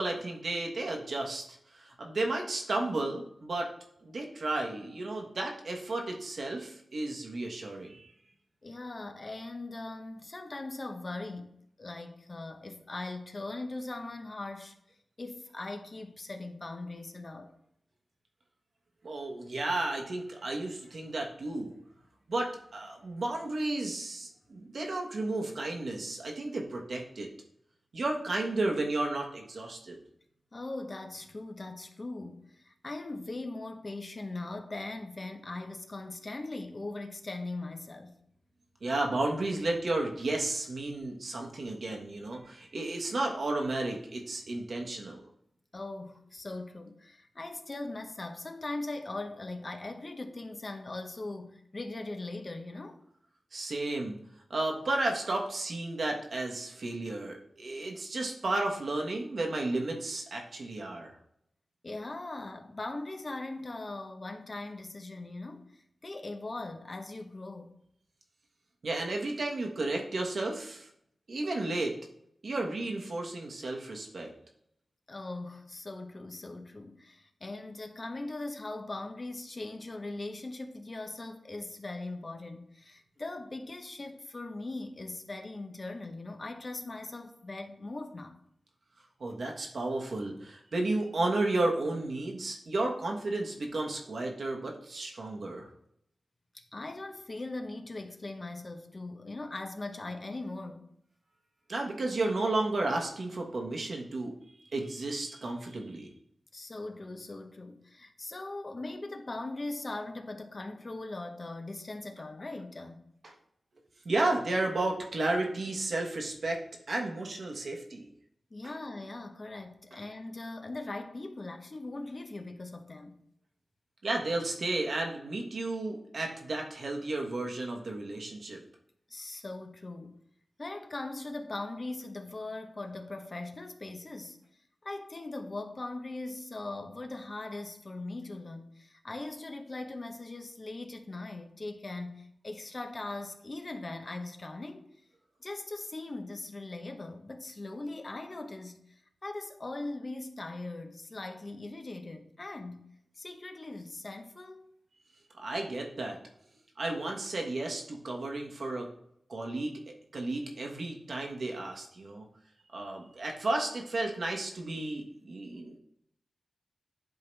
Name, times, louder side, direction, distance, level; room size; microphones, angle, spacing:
voice 1, 0.0-1.4 1.7-3.7 4.0-8.1 19.0-21.7 22.3-27.3 27.9-30.0 38.8-45.2 53.5-54.2 54.5-61.1 68.8-70.9 71.3-71.9 72.4-74.3 89.2-95.7 101.7-104.3 104.7-106.1 113.2-113.3 114.0-116.6 116.9-118.1 124.0-128.6 155.4-156.2 156.8-158.9 159.3-159.7 160.1-162.3 162.7-165.8, right 2 dB, 70° right, 1.4 m, -33 dB
voice 2, 8.6-14.8 15.2-17.5 30.5-38.2 45.7-53.0 61.8-67.8 75.1-88.4 89.5-89.6 96.5-100.8 106.5-113.0 118.5-123.2 129.1-130.2 130.6-134.4 134.8-144.9 145.4-152.9 153.2-154.7, left 2 dB, 45° left, 0.9 m, -40 dB
10.5 x 3.8 x 3.3 m
cardioid pair, 60°, 0 cm